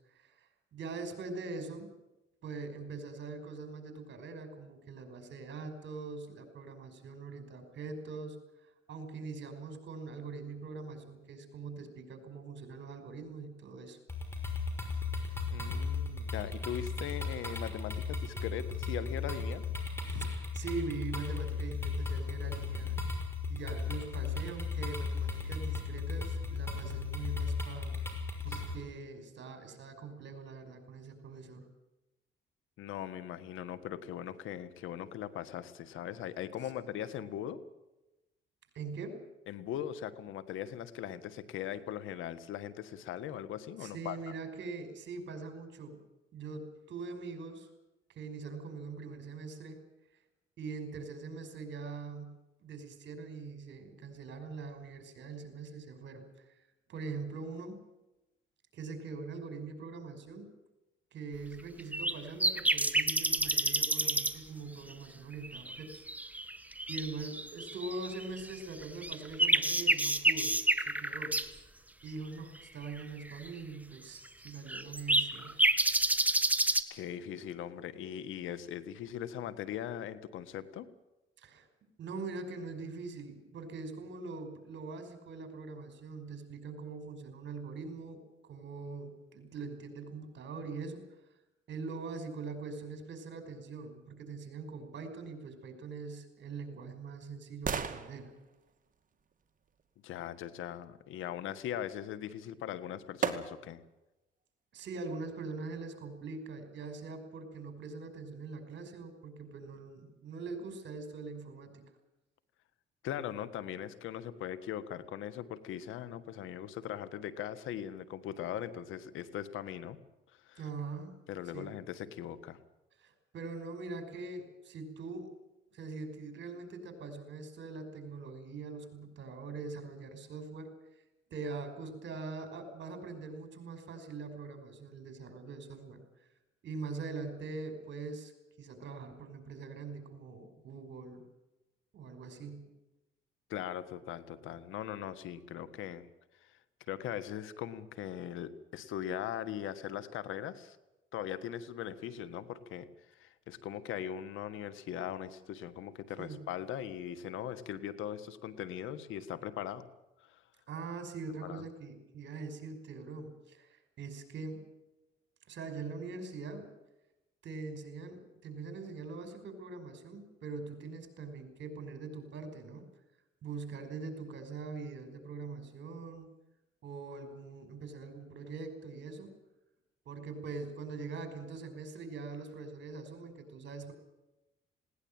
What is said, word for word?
Ya después de eso, pues empezás a ver cosas más de tu carrera, como que la base de datos, la programación orientada a objetos, aunque iniciamos con algoritmo y programación, que es como te explica cómo funcionan los algoritmos y todo eso. Mm, ya, ¿y tuviste eh, matemáticas discretas y álgebra lineal? Sí, vi matemáticas discretas y álgebra lineal. Y ya los pasé, aunque matemáticas discretas la pasé muy raspado, porque estaba, estaba complejo, la verdad, con ese profesor. No, me imagino, no, pero qué bueno que, qué bueno que la pasaste, ¿sabes? Hay, hay como materias embudo, ¿En qué? embudo, o sea, como materias en las que la gente se queda y por lo general la gente se sale o algo así, ¿o no Sí, pasa? mira que sí, pasa mucho. Yo tuve amigos que iniciaron conmigo en primer semestre y en tercer semestre ya desistieron y se cancelaron la universidad del semestre y se fueron. Por ejemplo, uno que se quedó en algoritmo y programación, que es requisito pasarla porque es seguir viendo materias de programación como programación orientada a objetos. Y el man estuvo dos semestres tratando de pasar esa materia y no pudo, se quedó. Y dijo, no, esta vaina no es para mí y pues se salió de la universidad. Qué difícil, hombre. ¿Y, y es, es difícil esa materia en tu concepto? No, mira que no es difícil, porque es como lo, lo básico de la programación, te explican cómo funciona un algoritmo, cómo lo entiende el computador y eso. Es lo básico, la cuestión es prestar atención, porque te enseñan con Python y pues Python es el lenguaje más sencillo de aprender. Ya, ya, ya. Y aún así a veces es difícil para algunas personas, ¿o qué? Sí, a algunas personas se les complica, ya sea porque no prestan atención en la clase o porque pues no, no les gusta esto de la informática. Claro, ¿no? También es que uno se puede equivocar con eso porque dice, ah, no, pues a mí me gusta trabajar desde casa y en el computador, entonces esto es para mí, ¿no? Ajá, Pero luego la sí. gente se equivoca. Pero no, mira que si tú, o sea, si a ti realmente te apasiona esto de la tecnología, los computadores, desarrollar software, te, va cos- te va a- vas a aprender mucho más fácil la programación, el desarrollo de software. Y más adelante puedes quizá trabajar por una empresa grande como Google o algo así. Claro, total, total. No, no, no, sí, creo que, creo que a veces es como que el estudiar y hacer las carreras todavía tiene sus beneficios, ¿no? Porque es como que hay una universidad, una institución como que te respalda y dice, no, es que él vio todos estos contenidos y está preparado. Ah, sí, otra cosa Preparado. que que iba a decirte, bro, es que, o sea, ya en la universidad te enseñan, te empiezan a enseñar lo básico de programación, pero tú tienes también que poner de tu parte, ¿no? Buscar desde tu casa videos de programación o algún, empezar algún proyecto y eso, porque pues cuando llegas a quinto semestre ya los profesores asumen que tú sabes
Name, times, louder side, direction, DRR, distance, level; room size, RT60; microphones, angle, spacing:
voice 1, 0.1-1.9 2.4-14.0 20.0-23.0 23.5-28.0 28.4-31.7 36.8-36.9 38.7-39.2 43.8-46.0 46.3-47.7 48.1-49.8 50.6-52.3 52.6-56.5 56.9-57.8 58.7-60.5 61.1-66.1 66.9-70.6 70.9-71.4 72.0-75.5 81.4-81.7 82.0-91.0 91.7-98.3 104.7-111.8 120.6-121.1 121.5-121.8 123.0-125.3 125.7-130.7 131.3-136.3 136.6-138.3 138.6-141.2 141.9-142.7 156.2-156.4 160.7-164.7 165.5-166.7 167.4-172.9 173.4-176.3 176.8-179.3 180.1-183.9, right 4 dB, 65° right, 8 dB, 5.5 m, -43 dB
sound 1, 14.1-28.7, left 4 dB, 10° left, 6.0 m, -36 dB
voice 2, 15.5-19.6 28.5-28.6 32.8-37.6 39.5-44.2 76.2-76.6 76.9-80.9 100.0-103.8 113.0-120.0 120.4-120.6 121.3-122.6 143.5-146.1 146.4-146.5 146.9-150.8 151.1-152.9 153.2-159.9 160.3-160.4 161.4-161.6, left 10 dB, 85° left, 13 dB, 1.6 m, -40 dB
sound 2, 61.8-62.1 62.4-64.3 64.9-65.0 65.4-68.4 68.8-71.5 73.5-73.6 74.2-74.3 74.7-76.8, right 1 dB, 5° right, 1.6 m, -29 dB
sound 3, 96.1-100.2 102.3-102.4 103.2-103.9 104.4-104.5, right 6 dB, 40° right, 2.2 m, -40 dB
20.0 x 18.0 x 8.9 m, 0.98 s
cardioid pair, 90°, 20 cm